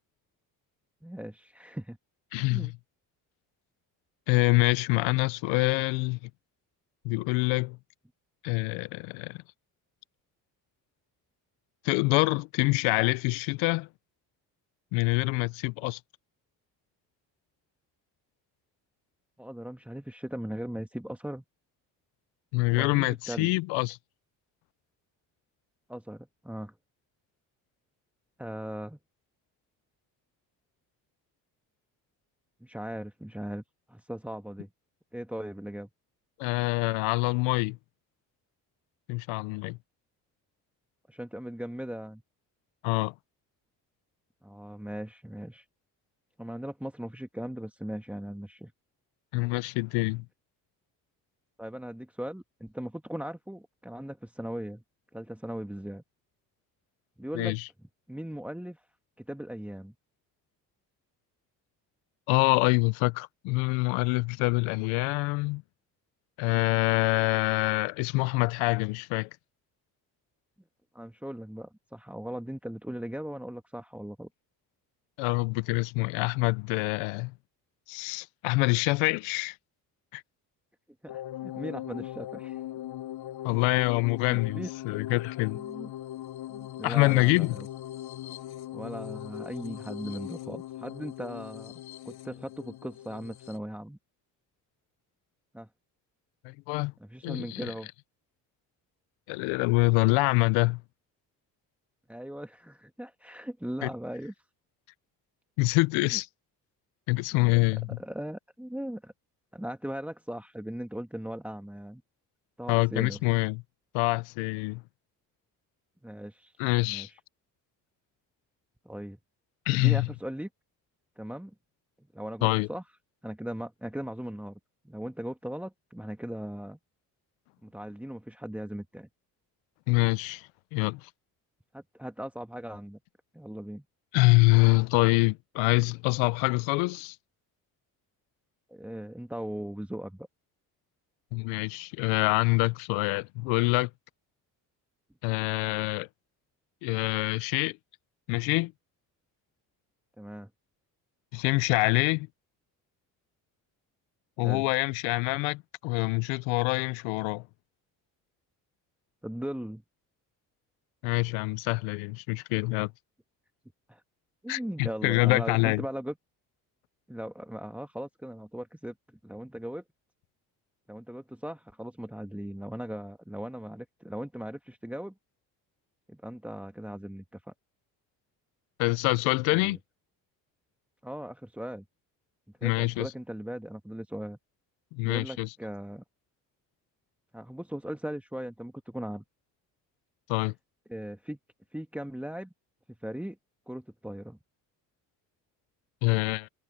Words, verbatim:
ماشي. آه ماشي، معانا سؤال بيقول لك آه تقدر تمشي عليه في الشتاء من غير ما تسيب أثر. اقدر امشي عليه في الشتاء من غير ما يسيب اثر؟ من هو غير اكيد ما التلج. تسيب أثر. اثر، اه. آه، مش عارف مش عارف حاسها صعبة دي. ايه طيب الإجابة؟ آه على المية، تمشي على المية. عشان تبقى متجمدة يعني. اه. اه ماشي ماشي. احنا عندنا في مصر مفيش الكلام ده، بس ماشي يعني هنمشيها. هنمشي الدنيا. طيب انا هديك سؤال انت المفروض تكون عارفه، كان عندك في الثانوية، ثالثة ثانوي بالذات. بيقول لك: ماشي. مين مؤلف كتاب الأيام؟ اه ايوه فاكر، مين مؤلف كتاب الأيام؟ آه اسمه أحمد حاجة، مش فاكر. انا مش هقول لك بقى صح او غلط، دي انت اللي تقول الإجابة وانا اقول لك صح ولا غلط. يا رب كان اسمه ايه، أحمد آه أحمد الشافعي. مين احمد الشافعي؟ والله هو مغني مين؟ بس جت كده. أحمد لا لا لا نجيب. لا، ولا اي حد من دول خالص. حد انت كنت خدته في القصة يا عم في ثانوية عامة. ها، أيوه. مفيش اسهل من كده اهو. ده الأعمى ده. ايوه. لا ايوه. نسيت اسمه، كان اسمه ايه؟ آه، انا هعتبرها لك صح بان انت قلت ان هو الاعمى يعني. طه اه كان حسين يا اسمه اسطى. ايه؟ طه حسين. ماشي ماشي. ماشي. طيب اديني اخر سؤال ليك. تمام. لو انا جاوبت طيب. صح انا كده ما... انا كده معزوم النهارده. لو انت جاوبت غلط يبقى احنا كده متعادلين ومفيش حد يعزم التاني. ماشي يلا. هات هات اصعب حاجه عندك. يلا بينا. آه طيب، عايز أصعب حاجة خالص. اه انت وذوقك بقى. ماشي. آه عندك سؤال بيقول لك آه آه شيء، ماشي، تمام. تمشي عليه حلو. وهو يمشي أمامك، ولو مشيت وراه يمشي وراه. الظل. ماشي يا عم، سهلة دي مش مشكلة، يلا. يلا غداك انا انت عليا. بقى لو جبت. لو اه خلاص كده انا اعتبر كسبت. لو انت جاوبت لو انت جاوبت صح خلاص متعادلين. لو انا جا... لو انا ما عرفت لو انت ما عرفتش تجاوب يبقى انت كده عازمني. اتفقنا. تسأل سؤال تاني؟ اه اخر سؤال. انت كده خد ماشي. بالك انت اللي بادئ، انا فاضل لي سؤال. بيقول لك ماشي. آه، بص هو سؤال سهل شويه انت ممكن تكون عارف. طيب. آه، في في كام لاعب في فريق كرة الطايرة؟ آه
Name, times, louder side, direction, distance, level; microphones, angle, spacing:
voice 1, 1.0-2.0 2.5-2.7 19.4-21.4 22.7-23.5 25.9-26.7 28.4-29.0 32.6-34.7 35.1-35.9 41.1-42.2 44.4-45.7 46.4-48.7 51.6-54.8 55.1-56.0 57.2-57.5 58.1-58.9 59.2-59.9 70.9-74.3 81.0-82.6 84.3-84.7 85.5-85.9 86.5-87.7 88.7-94.0 95.5-95.7 97.0-97.9 102.1-104.3 106.1-106.2 107.3-109.1 109.5-112.0 112.6-113.2 116.0-117.2 118.9-119.2 119.7-120.5 121.2-121.5 122.1-122.8 123.2-124.6 124.8-126.8 127.6-129.1 131.7-133.0 133.3-133.8 138.7-140.2 150.2-150.5 154.4-154.7 159.2-159.8 163.9-164.0 164.4-166.2 167.1-168.9 169.2-169.8 170.9-175.1 176.1-177.5 179.5-179.8 181.0-181.8 182.6-184.4 185.0-186.0 187.3-189.2 190.9-191.4 191.7-192.5 193.0-193.4 193.7-194.4, equal, 5° right, 1.7 m, -38 dB
voice 2, 2.3-2.7 4.3-6.3 7.0-7.8 8.4-9.4 11.8-13.9 14.9-16.0 22.5-24.0 36.4-37.8 39.1-39.8 42.8-43.1 49.3-50.3 57.3-57.7 62.3-65.6 66.4-69.3 75.2-77.3 77.9-79.6 80.1-80.2 83.4-85.6 86.8-87.6 96.4-96.9 97.2-97.7 99.3-100.8 103.8-103.9 105.6-106.3 107.1-108.0 112.7-113.6 113.9-114.8 116.6-117.1 119.7-120.1 122.4-122.7 129.9-131.1 134.1-137.2 141.3-143.9 145.2-146.1 146.8-147.8 148.3-148.7 151.3-152.3 154.4-157.5 161.0-162.9 164.5-165.8 178.8-179.8 182.6-183.1 184.9-185.5 190.3-190.5 196.0-196.5, left 26 dB, 85° left, 0.8 m, -26 dB
sound 1, 81.1-93.6, left 13 dB, 55° left, 0.8 m, -40 dB
hypercardioid pair, 55°, 46 cm